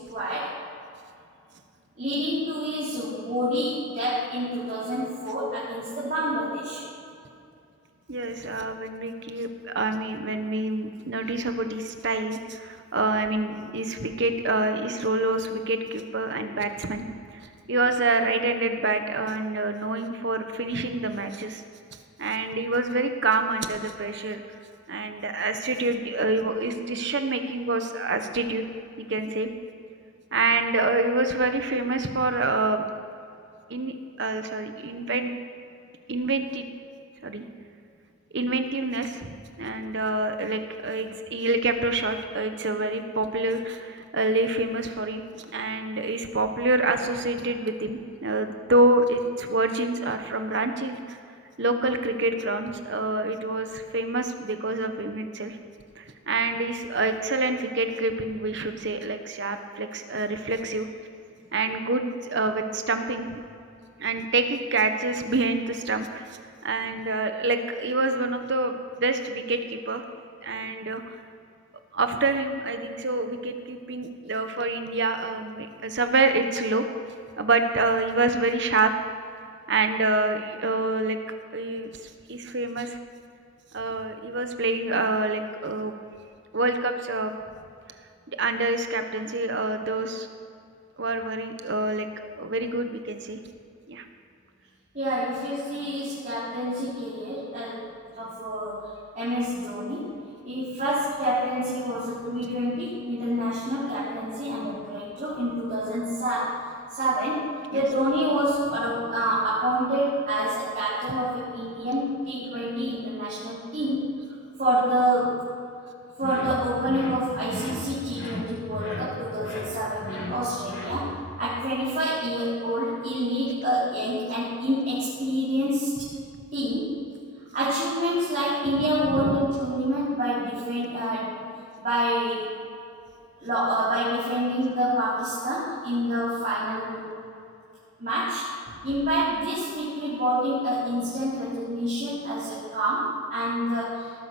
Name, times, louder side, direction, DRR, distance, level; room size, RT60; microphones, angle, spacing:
voice 1, 0.1-0.5 2.0-6.8 94.9-100.1 100.4-106.6 107.0-107.5 107.7-114.2 114.6-115.4 116.2-121.1 121.4-125.9 126.5-127.0 127.5-131.4 131.8-132.5 133.4-137.1 138.0-138.5 138.8-144.1, equal, 40° right, -10 dB, 4.1 m, -27 dB
voice 2, 8.1-17.1 17.7-21.6 22.2-24.4 24.9-28.6 29.0-29.5 30.3-32.8 33.7-35.3 36.1-36.7 37.2-37.5 38.3-45.2 45.5-51.2 51.6-55.6 56.0-60.9 61.5-63.4 64.0-70.0 70.4-71.2 71.9-76.8 77.4-78.9 79.7-81.2 81.5-81.9 82.3-83.0 83.7-85.9 86.5-87.3 88.4-90.3 91.0-93.4 93.9-94.0 107.7-107.8 129.1-129.4, right 2 dB, 60° right, 7 dB, 1.1 m, -26 dB
sound 1, 116.2-121.3, left 1 dB, 65° left, 4.8 m, -36 dB
19.0 x 9.6 x 6.2 m, 2.5 s
head